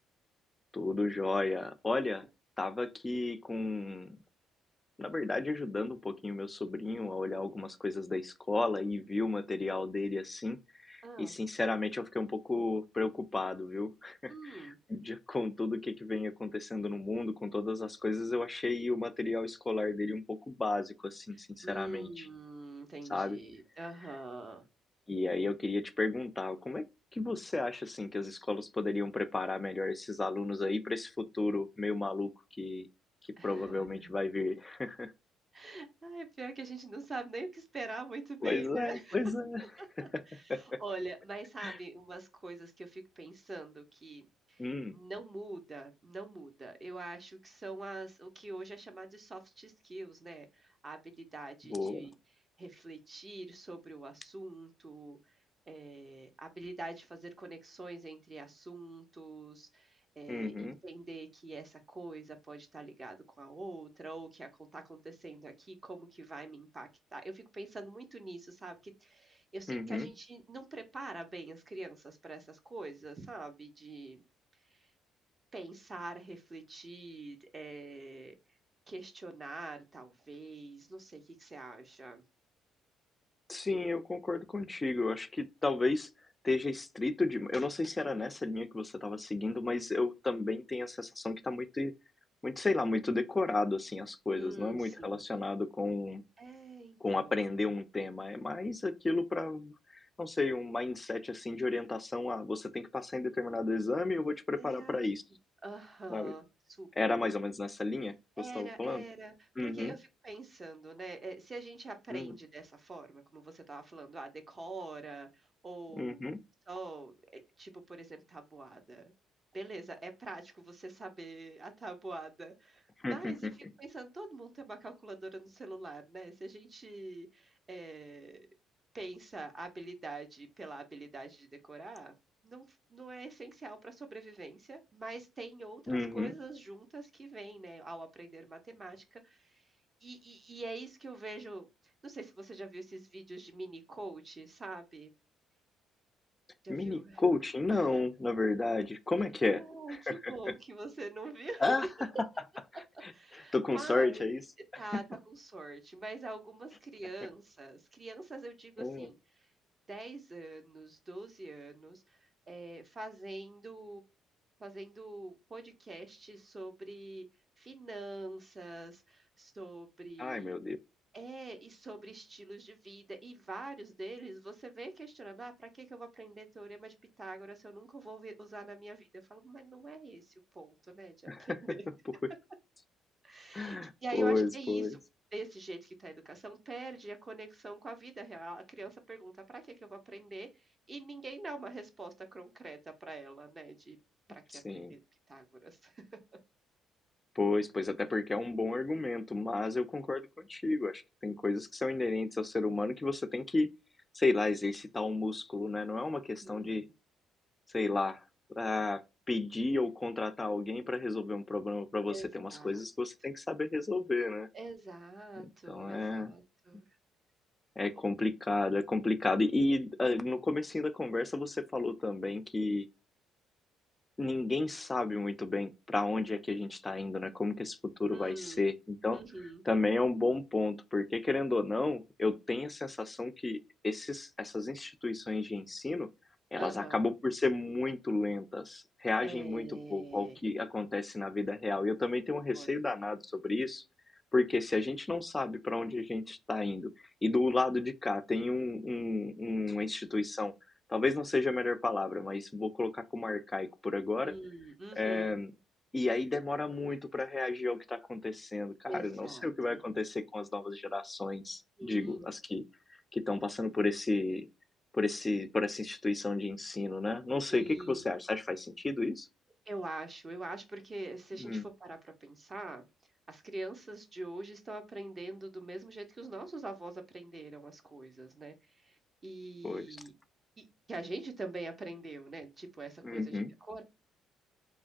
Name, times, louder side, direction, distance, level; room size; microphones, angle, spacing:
voice 1, 0.7-2.3 2.6-4.1 5.0-22.3 23.1-23.4 25.1-26.9 27.1-32.3 32.6-32.9 33.4-35.1 38.4-39.6 40.5-40.8 41.6-41.8 44.6-45.0 51.7-52.1 60.3-60.8 69.7-70.1 83.5-86.1 86.4-91.9 92.4-96.2 97.0-105.2 106.1-106.3 107.0-109.0 109.6-109.9 112.1-112.3 116.0-116.4 123.0-123.3 135.9-136.3 146.7-149.6 149.9-150.3 151.6-151.9 153.0-154.4 158.8-159.1 170.2-170.8 181.3-181.5 183.5-183.9 184.2-185.0 194.5-194.9 197.4-203.7 204.1-206.9 207.7-208.2 208.6-209.0 209.3-214.5 215.7-216.3 217.8-222.9 224.2-229.2 229.7-236.1 236.5-243.8 244.3-246.9 247.2-250.5 250.9-254.3 255.0-255.5 255.9-262.6 263.1-264.5 264.9-269.3 271.4-271.7 279.6-280.0 283.0-283.5, left 3 dB, 20° left, 0.4 m, -33 dB
voice 2, 11.0-11.3 14.3-14.8 21.3-24.6 33.4-34.2 35.5-39.2 39.8-52.1 52.6-55.3 55.7-74.2 74.7-74.9 75.5-78.3 78.9-82.2 94.3-95.2 96.4-97.4 104.6-105.1 105.6-106.4 106.8-107.2 108.4-116.2 116.7-119.1 119.5-123.5 123.8-128.5 128.9-132.1 132.4-139.6 140.0-145.1 146.6-147.2 147.7-147.9 149.5-151.9 153.1-154.3 154.8-159.5 159.9-162.2 162.5-164.0 164.6-167.3 167.6-170.6 171.1-181.8 183.2-185.0 185.3-194.0 194.3-194.4 194.7-195.0 195.3-196.0 206.4-206.9 212.1-212.8 214.5-216.9 217.9-218.0 228.1-228.7 229.1-229.6 236.6-237.0 239.2-240.4 242.5-242.7 254.2-255.4 258.9-259.8 261.8-262.3 267.5-268.0 269.7-272.8 273.3-280.1 280.6-283.8, right 2 dB, 30° right, 0.8 m, -45 dB
3.3 x 2.2 x 2.4 m
supercardioid pair, 80°, 0 cm